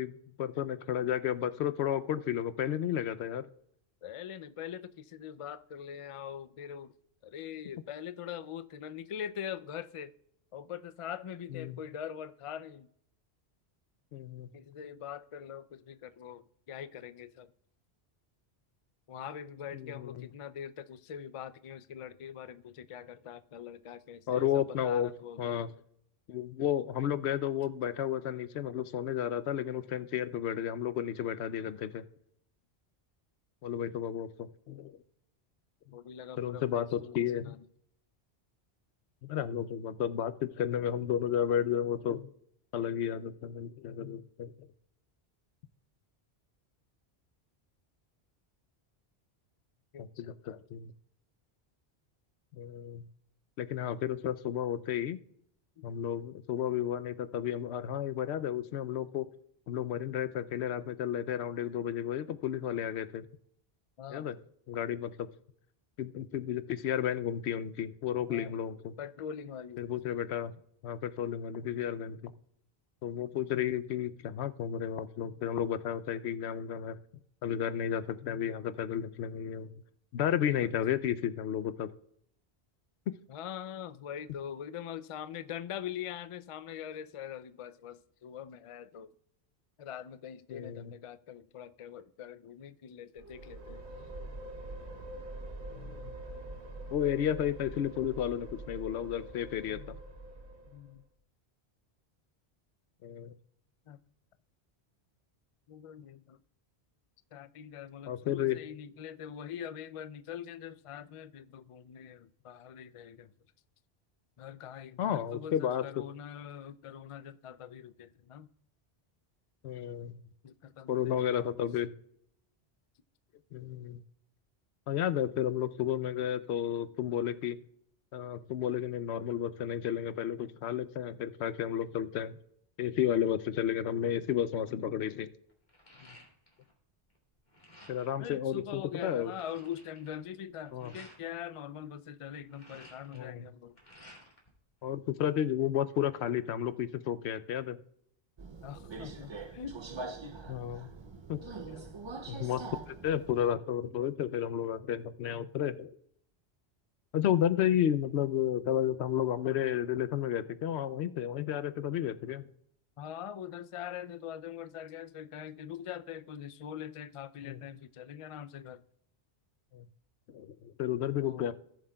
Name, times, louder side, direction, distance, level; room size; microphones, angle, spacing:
voice 1, 0.0-3.5 11.5-11.8 14.1-14.5 19.7-20.3 24.3-25.1 25.4-25.7 26.3-32.0 33.6-35.0 35.9-36.0 36.4-37.5 39.2-42.3 42.7-44.7 50.0-50.9 52.5-53.1 53.6-55.2 55.8-59.3 59.7-63.3 64.1-64.4 64.7-65.3 66.0-68.9 69.8-70.5 70.8-72.3 73.0-77.0 77.4-79.7 80.1-81.9 90.5-90.9 95.7-96.1 96.9-100.0 103.0-103.4 108.1-108.6 115.0-116.0 119.6-120.2 120.9-121.9 123.5-124.0 124.9-127.6 128.1-132.4 132.8-135.3 137.9-139.3 140.7-140.9 143.1-143.4 144.8-147.8 150.5-150.9 151.3-151.4 152.3-155.9 157.1-162.4 167.4-167.6 169.7-169.9 170.3-171.5, left 10 dB, 85° left, 0.9 m, -32 dB
voice 2, 4.0-6.9 7.2-10.1 10.5-12.9 14.5-17.5 19.1-24.5 24.8-25.6 35.9-37.7 49.9-50.6 64.0-64.4 68.3-68.5 69.0-69.9 80.6-80.7 83.3-89.1 89.8-93.8 99.7-100.0 100.7-101.1 103.9-104.0 105.7-106.4 107.3-113.3 114.4-118.5 120.4-121.7 133.0-133.1 136.0-136.2 138.2-143.8 148.6-149.8 151.2-151.9 163.0-168.8 171.2-171.5, left 9 dB, 60° left, 0.3 m, -43 dB
sound 1, 93.2-101.0, right 2 dB, 85° right, 1.5 m, -45 dB
sound 2, 135.5-136.7 137.0-138.2 138.7-138.8 139.0-141.2 142.2-144.5 144.8-145.7, left 1 dB, 45° left, 2.6 m, -56 dB
Subway metro underground, 148.4-153.5, right 3 dB, 40° right, 0.4 m, -44 dB
18.0 x 7.3 x 2.3 m
omnidirectional pair, 1.1 m